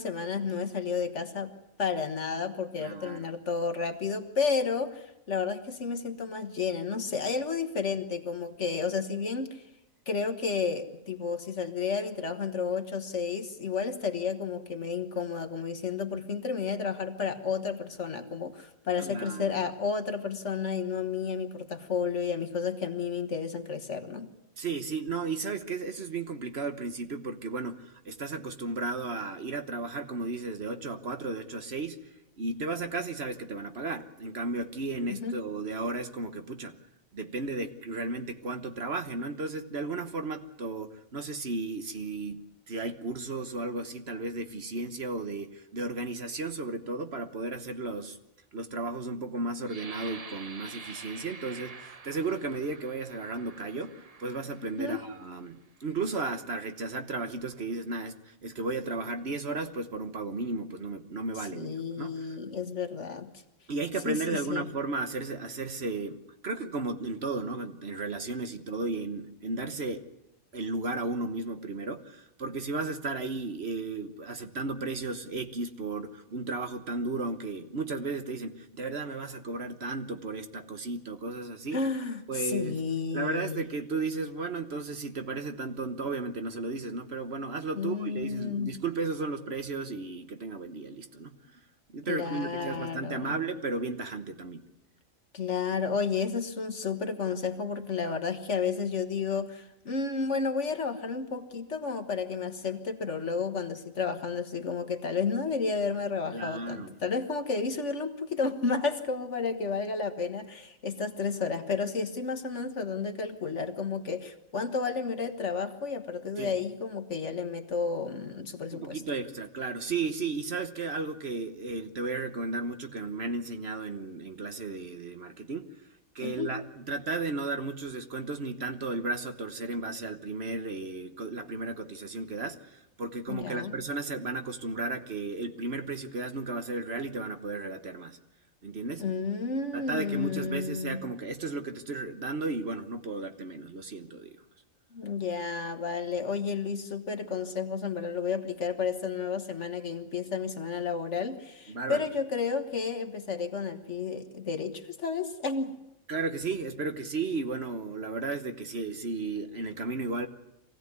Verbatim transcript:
semanas no he salido de casa para nada por querer terminar todo rápido, pero la verdad es que sí me siento más llena, no sé, hay algo diferente, como que, o sea, si bien creo que, tipo, si saldría de mi trabajo entre ocho o seis, igual estaría como que medio incómoda, como diciendo, por fin terminé de trabajar para otra persona, como para hacer crecer Claro. a otra persona y no a mí, a mi portafolio y a mis cosas que a mí me interesan crecer, ¿no? Sí, sí, no, y sabes que eso es bien complicado al principio porque, bueno, estás acostumbrado a ir a trabajar, como dices, de ocho a cuatro, de ocho a seis, y te vas a casa y sabes que te van a pagar. En cambio, aquí en Ujú. esto de ahora es como que, pucha, depende de realmente cuánto trabaje, ¿no? Entonces, de alguna forma, to- no sé si, si, si hay cursos o algo así, tal vez de eficiencia o de, de organización, sobre todo, para poder hacer los, los trabajos un poco más ordenado y con más eficiencia. Entonces, te aseguro que a medida que vayas agarrando callo, pues vas a aprender a, Ujú. a- incluso hasta rechazar trabajitos que dices, nada, es, es que voy a trabajar diez horas, pues por un pago mínimo, pues no me, no me vale, digamos, ¿no? Sí, es verdad. Y hay que Sí, aprender sí, de alguna sí. forma a hacerse, a hacerse, creo que como en todo, ¿no? En relaciones y todo, y en, en darse el lugar a uno mismo primero, porque si vas a estar ahí eh, aceptando precios X por un trabajo tan duro, aunque muchas veces te dicen, de verdad me vas a cobrar tanto por esta cosita o cosas así, pues la verdad es de que Sí. tú dices, bueno, entonces si te parece tan tonto, obviamente no se lo dices, ¿no? Pero bueno, hazlo tú y le dices, Mm, disculpe, esos son los precios y que tenga buen día, listo, ¿no? Yo te recomiendo que seas bastante claro. amable, pero bien tajante también. Claro, oye, ese es un súper consejo porque la verdad es que a veces yo digo, "Mm, bueno, voy a trabajar un poquito como para que me acepte, pero luego cuando estoy trabajando estoy como que tal vez no debería haberme rebajado Claro. tanto, tal vez como que debí subirlo un poquito más como para que valga la pena estas tres horas, pero sí estoy más o menos tratando de calcular como que cuánto vale mi hora de trabajo y a partir de ahí Sí. como que ya le meto mm, su Un poquito presupuesto. extra, claro. Sí, sí, y sabes que algo que eh, te voy a recomendar mucho que me han enseñado en, en clase de, de marketing, que Ujú. la, trata de no dar muchos descuentos ni tanto el brazo a torcer en base al primer, eh, co- la primera cotización que das, porque como que las Ya. personas se van a acostumbrar a que el primer precio que das nunca va a ser el real y te van a poder regatear más. ¿Me entiendes? Trata de que muchas veces sea como que esto es lo que te estoy dando y bueno, no puedo darte menos, lo siento, digamos. Ya, vale. Oye, Luis, súper consejos, en verdad lo voy a aplicar para esta nueva semana que empieza mi semana laboral, pero Bárbaro. yo creo que empezaré con el pie derecho esta vez. Claro que sí, espero que sí, y bueno, la verdad es de que sí, sí, en el camino igual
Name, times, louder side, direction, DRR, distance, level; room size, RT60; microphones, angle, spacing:
voice 1, 0.0-9.6 10.1-24.3 35.1-35.4 54.8-55.0 61.5-63.3 64.1-64.7 81.7-83.6 87.8-88.7 92.1-93.4 95.3-119.0 126.2-126.5 133.3-133.8 139.0-141.0 144.9-155.7, left 5 dB, 60° left, 8 dB, 1.8 m, -32 dB
voice 2, 2.8-3.3 19.0-19.5 24.6-36.8 37.1-48.2 48.5-62.4 63.7-70.1 70.5-81.8 82.3-82.8 83.1-91.6 91.9-94.6 106.3-106.9 116.4-116.5 118.7-125.7 126.1-138.2 138.6-139.0 139.7-144.4 151.7-152.0 156.1-160.3, right 3 dB, 50° right, 8 dB, 1.3 m, -34 dB
sound 1, 49.6-55.3 56.0-56.1 56.6-57.0, right 4 dB, 30° right, 0.8 m, -47 dB
24.0 x 16.5 x 9.5 m, 0.88 s
omnidirectional pair, 1.4 m